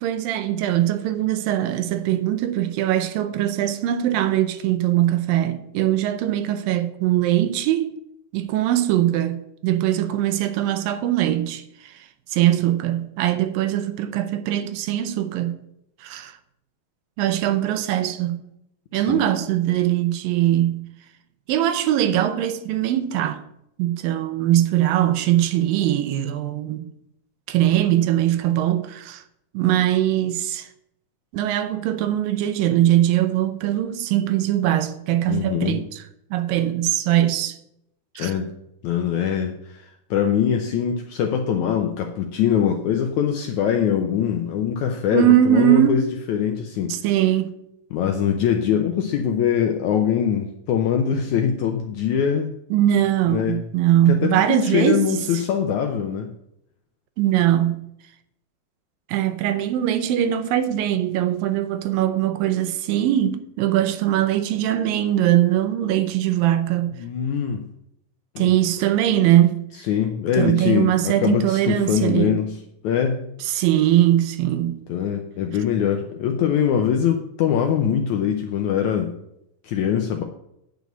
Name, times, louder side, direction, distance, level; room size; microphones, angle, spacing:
voice 1, 0.0-7.9 8.3-15.6 16.0-16.4 17.2-18.4 18.9-20.9 21.5-23.4 23.8-26.9 27.5-29.2 29.5-30.7 31.3-36.0 36.3-37.6 38.2-38.3 45.1-46.0 46.9-47.5 52.7-55.1 57.2-57.9 59.1-67.0 68.4-69.6 70.4-72.4 73.4-74.8, right 12 dB, 80° right, 2.3 m, -21 dB
voice 2, 35.3-35.8 38.2-38.5 38.8-47.0 47.9-52.5 53.2-53.6 54.1-56.3 67.0-67.6 68.4-68.5 69.9-72.6 72.8-73.2 74.9-79.1 79.6-80.2, left 8 dB, 80° left, 1.8 m, -23 dB
9.2 x 5.2 x 7.9 m
omnidirectional pair, 4.2 m